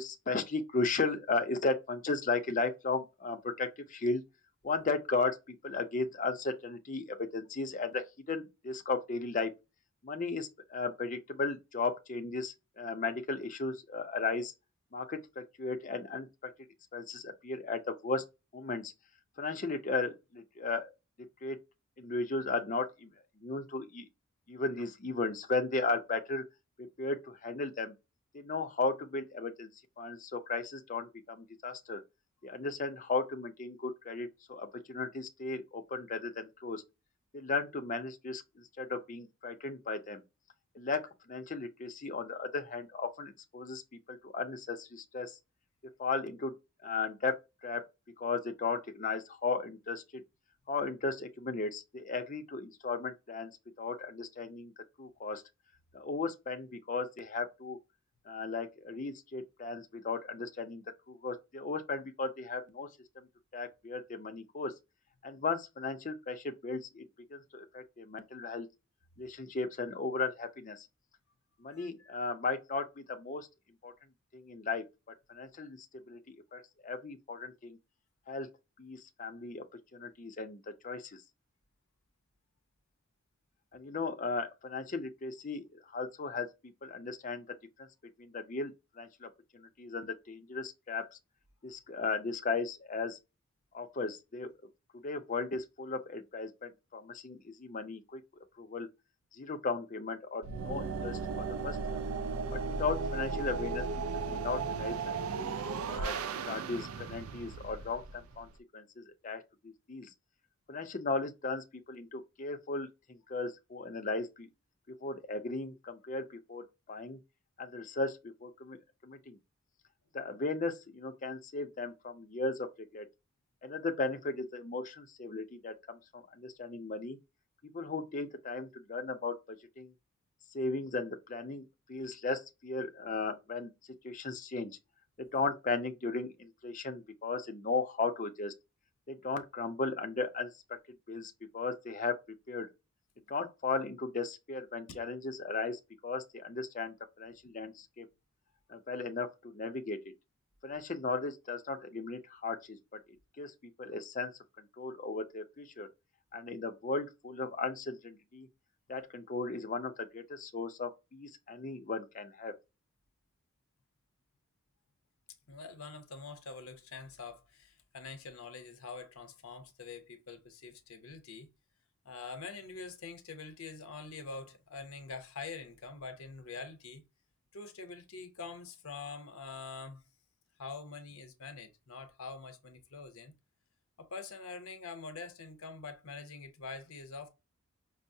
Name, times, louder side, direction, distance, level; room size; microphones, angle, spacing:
voice 1, 0.0-4.2 4.6-9.5 10.0-14.5 14.9-16.5 16.9-18.2 18.5-18.9 19.4-20.9 21.4-21.6 22.0-23.1 23.4-24.1 24.5-26.4 26.8-27.9 28.3-29.7 30.0-32.0 32.4-36.8 37.3-40.2 40.7-43.8 44.1-45.4 46.0-46.5 46.8-47.8 48.2-50.2 50.7-53.5 53.8-54.7 55.0-55.4 55.9-57.8 58.3-62.9 63.2-63.3 63.5-64.7 65.2-67.1 67.3-68.7 69.2-70.9 71.6-73.5 73.8-73.9 74.3-74.8 75.3-75.8 76.1-77.8 78.3-78.5 78.8-79.6 79.9-81.2 83.7-85.6 85.9-86.5 86.8-87.9 88.2-91.1 91.6-93.2 93.7-94.5 95.0-98.2 98.6-98.9 99.3-102.1 102.5-103.9 104.1-105.0 105.3-105.5 105.9-106.2 106.5-108.5 108.7-110.1 110.7-114.5 115.0-117.2 117.6-118.8 119.0-119.4 120.1-123.1 123.6-127.2 127.7-129.9 130.5-131.6 131.9-133.7 134.0-134.7 135.2-138.5 139.1-140.5 141.1-142.2 142.5-142.7 143.3-148.1 148.7-150.0 150.6-152.8 153.4-153.5 153.8-154.3 154.6-155.9 156.3-158.5 158.9-162.5, left 3 dB, 35° left, 0.5 m, -36 dB
voice 2, 71.7-72.1 165.5-171.5 172.0-177.0 177.5-180.0 180.6-183.3 184.0-187.3, left 4 dB, 85° left, 0.7 m, -45 dB
sound 1, 100.4-108.5, right 4 dB, 80° right, 0.4 m, -36 dB
5.4 x 2.0 x 2.6 m
head